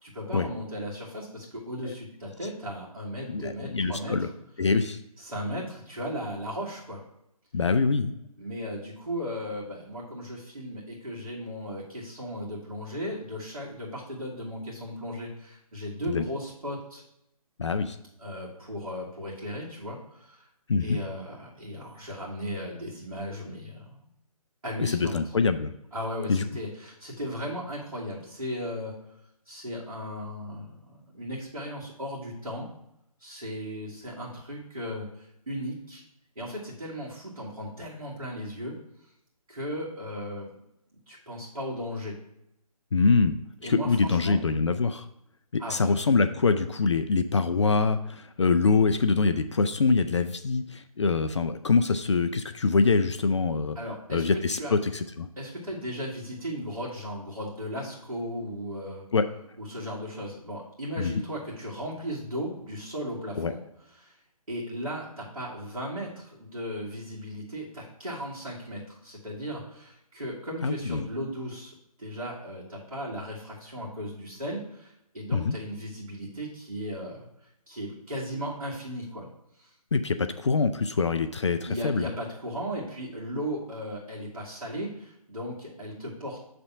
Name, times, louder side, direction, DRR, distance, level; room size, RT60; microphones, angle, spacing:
voice 1, 0.0-4.3 5.2-7.0 8.4-17.0 18.2-20.5 20.8-24.1 24.6-25.2 25.9-29.0 29.4-32.7 33.2-36.0 36.3-38.7 39.5-40.5 41.1-42.1 43.6-44.4 45.6-46.0 53.7-54.7 55.4-59.0 59.6-63.6 63.9-64.2 64.5-77.2 77.7-79.3 79.6-79.7 81.7-86.4, equal, 65° right, -6 dB, 1.7 m, -36 dB
voice 2, 3.3-4.3 4.6-5.0 7.5-8.1 16.1-16.2 17.6-18.0 20.7-21.0 24.8-25.7 26.3-26.4 42.9-45.1 45.5-53.8 54.1-54.9 55.2-55.3 59.1-59.3 61.0-61.1 63.4-63.5 70.6-71.1 75.3-75.5 79.9-82.1, left 4 dB, 50° left, 9 dB, 0.4 m, -24 dB
6.8 x 3.4 x 5.6 m, 0.81 s
figure-of-eight pair, 145°, 19 cm